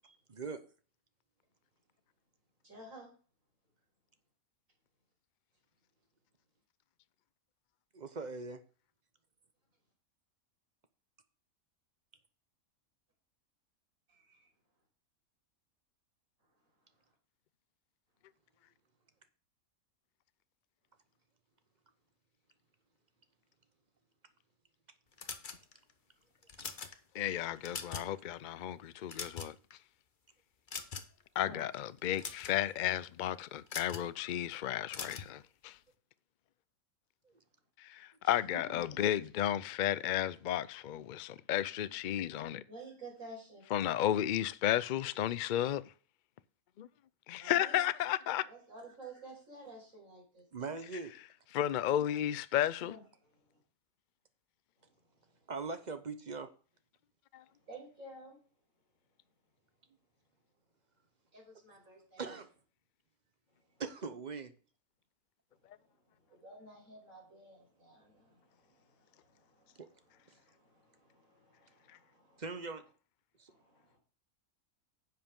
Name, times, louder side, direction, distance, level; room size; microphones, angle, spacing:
voice 1, 0.3-0.6 7.9-8.6 50.5-51.1 55.5-56.5 62.2-62.5 63.8-64.5 69.8-69.9 72.4-72.8 73.4-73.5, right 4 dB, 35° right, 1.0 m, -40 dB
voice 2, 2.6-3.1 14.1-14.5 31.4-31.7 32.4-32.5 38.2-38.4 38.7-39.0 42.7-44.0 47.4-47.9 48.5-50.7 52.8-53.6 54.8-54.9 57.6-58.4 61.3-62.3 65.8-66.0 66.3-72.4 73.5-74.0, right 2 dB, 65° right, 5.7 m, -53 dB
Seatbelt Out A, 25.2-25.9 26.4-26.9 27.5-28.2 28.5-28.6 29.0-29.7 30.7-31.2 32.0-32.6 33.7-34.1 34.9-35.3, left 5 dB, 40° left, 1.0 m, -42 dB
voice 3, 27.1-29.5 31.4-35.8 38.3-42.6 43.7-45.9 46.8-46.9 47.3-48.5 51.5-53.0 57.3-57.4, left 11 dB, 75° left, 0.4 m, -33 dB
10.5 x 7.4 x 3.7 m
omnidirectional pair, 1.5 m